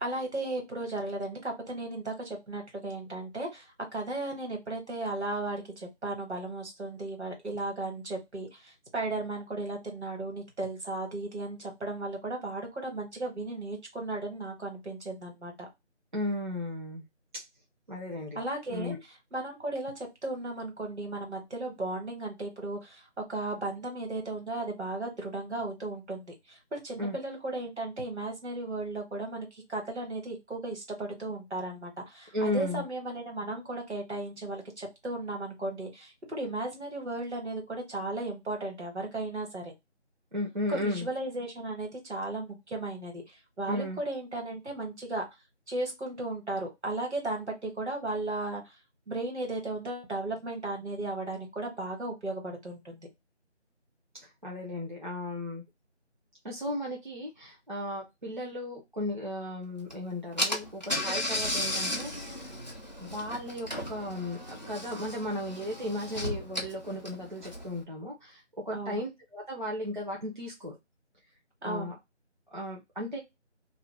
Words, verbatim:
అలా అయితే ఎప్పుడూ జరగలేదండి. కాపోతే నేనిందాక చెప్పినట్లుగా ఏంటంటే, ఆ కథ నేనెప్పుడైతే అలా వాడికి చెప్పానో బలమొస్తుంది వ ఇలాగ అని చెప్పి, స్పైడర్ మ్యాన్ కూడా ఇలా తిన్నాడు నీకు తెలుసా? అది ఇది అని చెప్పడం వల్ల కూడా వాడు కూడా మంచిగా విని నేర్చుకున్నాడని నాకు అనిపించిందనమాట. హ్మ్. అదేలెండి. అలాగే హ్మ్. మనం కూడా ఇలా చెప్తూ ఉన్నామనుకోండి, మన మధ్యలో బాండింగ్ అంటే ఇప్పుడు ఒక బంధం ఏదైతే ఉందో అది బాగా దృఢంగా అవుతూ ఉంటుంది. ఇప్పుడు చిన్న హ్మ్. పిల్లలు కూడా ఏంటంటే ఇమాజినరీ వరల్డ్‌లో కూడా మనకి కథలనేది ఎక్కువగా ఇష్టపడుతూ ఉంటారనమాట. అదే హ్మ్. సమయం అనేది మనం కూడా కేటాయించి వాళ్ళకి చెప్తూ ఉన్నామనుకోండి, ఇప్పుడు ఇమాజినరీ వరల్డ్ అనేది కూడా చాలా ఇంపార్టెంట్ ఎవరికైనా సరే. హ్మ్. హ్మ్. ఒక హ్మ్. విజువలైజేషన్ అనేది చాలా ముఖ్యమైనది. వాళ్ళకి హ్మ్. కూడా ఏంటనంటే మంచిగా చేసుకుంటూ ఉంటారు. అలాగే దాన్ని బట్టి కూడా వాళ్ళ బ్రెయిన్ ఏదైతే ఉందో డెవలప్‌మెంట్ అనేది అవ్వడానికి కూడా బాగా ఉపయోగపడుతుంటుంది. అదేలెండి. ఆహ్, హ్మ్. సో, మనకి ఆహ్, పిల్లలు కొన్ని ఆహ్, ఏమంటారు ఒక స్థాయి తర్వాత ఏంటంటే, వాళ్ళ యొక్క కథ అంటే మనం ఏదైతే ఇమాజినరీ వరల్డ్‌లో కొన్ని కొన్ని కథలు చెప్తూ ఉంటామో, ఒక అవును. టైం తర్వాత వాళ్ళింకా వాటిని తీసుకోరు. ఆహ్, అవును. ఆహ్, అంటే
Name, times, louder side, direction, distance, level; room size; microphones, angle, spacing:
voice 1, 0.0-15.7 18.3-18.9 19.3-39.7 40.7-45.2 45.7-48.7 49.1-53.1 68.7-69.0 71.6-71.9, right 2 dB, 70° right, 1.2 m, -35 dB
voice 2, 16.1-17.0 17.3-17.4 17.9-18.4 18.7-19.0 27.0-27.2 32.3-32.9 40.3-41.1 43.7-44.0 54.1-55.6 56.4-62.5 63.0-70.8 71.6-71.9 72.5-73.2, left 1 dB, 40° right, 0.5 m, -35 dB
Car / Engine, 59.9-60.0 60.4-67.8, left 1 dB, 40° left, 0.5 m, -35 dB
2.4 x 2.0 x 3.1 m
figure-of-eight pair, 170°, 36 cm